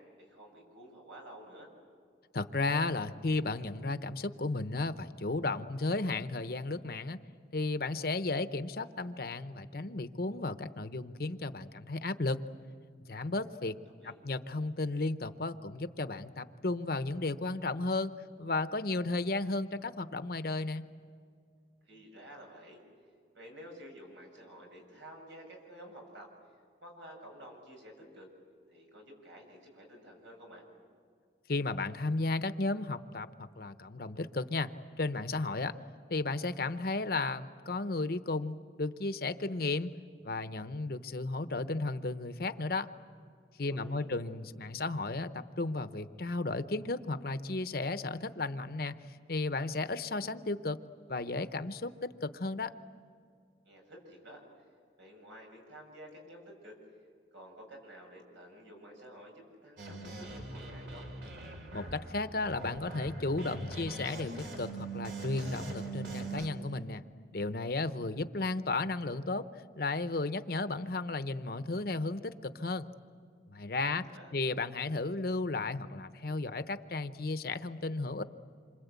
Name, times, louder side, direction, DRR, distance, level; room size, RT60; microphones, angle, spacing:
voice 1, 0.0-1.7 13.9-14.2 21.8-22.8 23.3-26.3 26.8-28.3 28.7-30.7 43.7-44.1 53.6-54.7 55.0-56.8 57.3-61.1 73.7-74.3, equal, 90° right, 2 dB, 7.2 m, -51 dB
voice 2, 2.3-7.2 7.5-12.4 13.1-13.7 14.0-18.1 18.4-20.9 31.5-34.7 35.0-35.7 36.1-39.9 40.2-42.9 43.6-50.8 51.1-52.7 61.7-67.0 67.3-69.5 69.8-72.9 73.5-74.0 74.3-78.2, left 3 dB, 55° left, 11 dB, 0.8 m, -34 dB
sound 1, 59.8-66.5, right 3 dB, 65° right, 3.1 m, -42 dB
27.5 x 25.5 x 8.3 m, 2.2 s
head